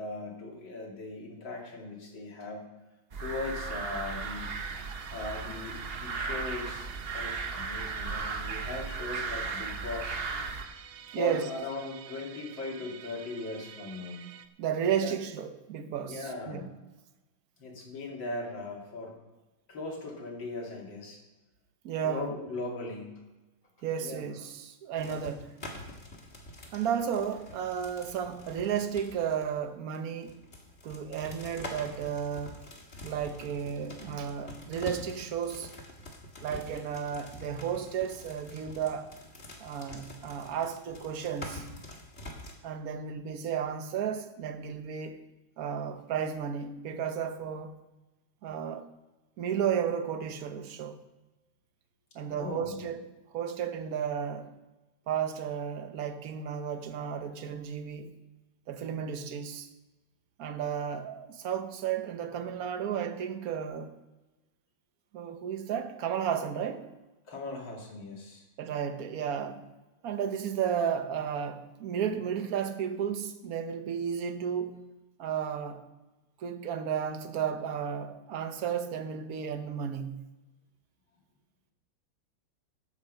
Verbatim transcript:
uh, to uh, the interaction which they have towards uh, the uh, the, the show is quite amazing. And we have shows like Big Boss for Yes, around twenty-five to thirty years from now. the realistic That, show, Big Boss. Yeah. yeah, it's been there uh, for close to twenty years, I guess, Yeah. glo- globally. Yes, Yeah. yes. I know that. And also uh, some realistic uh, money to earn it that uh, like uh, uh, realistic shows like in uh, the hostess uh, give the uh, uh, asked questions and then will be say answers that will be uh, prize money because of uh, uh, Milo Euro Kotishwar show and the Oh, hosted hosted in the past uh, like King Nagarjuna or Chiranjeevi, the film industries, and uh, south side in the Tamil Nadu, I think uh, uh, who is that? Kamal Hassan, right? Kamal Hassan, yes. Right, yeah. And uh, this is the uh, middle middle class peoples. They will be easy to uh, quick and uh, answer the uh, answers. Then will be earn money.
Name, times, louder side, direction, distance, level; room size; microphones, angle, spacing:
voice 1, 0.0-2.7 3.2-4.5 5.1-6.9 7.1-10.2 11.1-14.2 15.0-15.2 16.0-16.7 17.6-19.1 19.7-21.2 22.0-23.2 24.0-24.2 25.0-25.2 52.3-52.8 67.3-68.4, left 2 dB, 80° left, 3.2 m, -39 dB
sound 1, 3.1-10.7, right 4 dB, 40° right, 0.9 m, -36 dB
Musical instrument, 4.2-14.5, right 9 dB, 75° right, 1.4 m, -50 dB
voice 2, 11.1-11.5 14.6-16.7 21.8-22.3 23.8-25.5 26.7-30.4 30.8-32.6 33.0-35.7 36.4-39.1 39.6-41.6 42.6-45.3 45.6-47.7 48.4-48.9 49.4-51.0 52.1-53.0 53.3-54.5 55.1-58.1 58.7-59.7 60.4-63.9 65.1-66.9 68.6-69.7 70.0-74.9 75.2-75.8 76.4-80.2, right 8 dB, 55° right, 1.3 m, -33 dB
sound 2, 25.0-29.6 29.9-30.0 30.2-42.5, left 1 dB, 35° left, 1.9 m, -46 dB
14.0 x 8.5 x 5.4 m
omnidirectional pair, 2.0 m